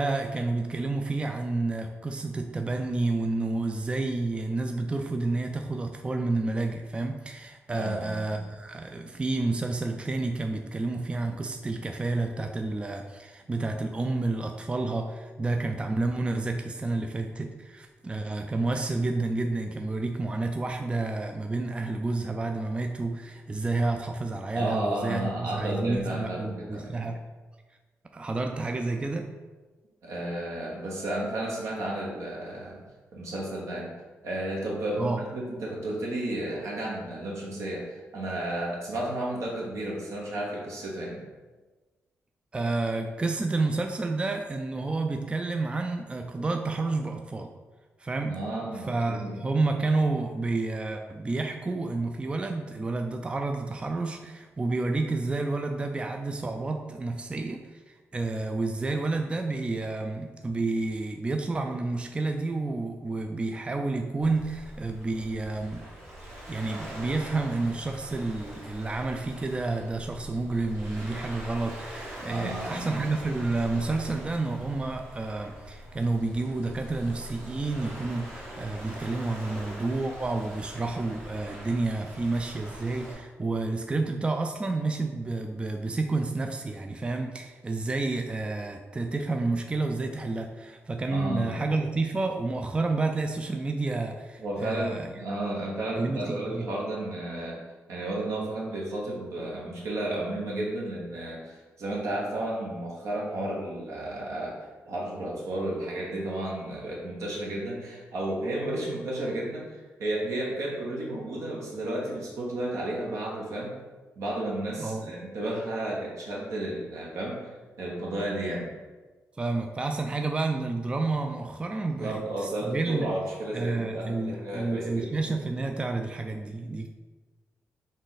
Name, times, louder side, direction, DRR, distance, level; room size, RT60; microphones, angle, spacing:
voice 1, 0.0-27.2 28.1-29.3 35.0-35.2 42.5-47.5 48.0-48.4 48.9-65.8 66.5-95.1 96.0-96.7 114.8-115.0 119.4-123.1 123.5-126.9, right 3 dB, 20° right, 4 dB, 0.3 m, -30 dB
voice 2, 7.7-8.4 24.5-27.1 30.0-32.8 33.1-33.9 34.2-41.2 48.2-49.4 72.3-73.1 91.1-91.6 94.4-97.6 97.9-104.6 104.9-113.7 114.2-118.6 121.8-125.4, right 1 dB, 75° right, -3 dB, 1.1 m, -33 dB
Waves surf, 64.2-83.1, equal, 60° right, 1.5 m, -43 dB
4.0 x 2.5 x 4.0 m, 1.3 s
cardioid pair, 60°, 5 cm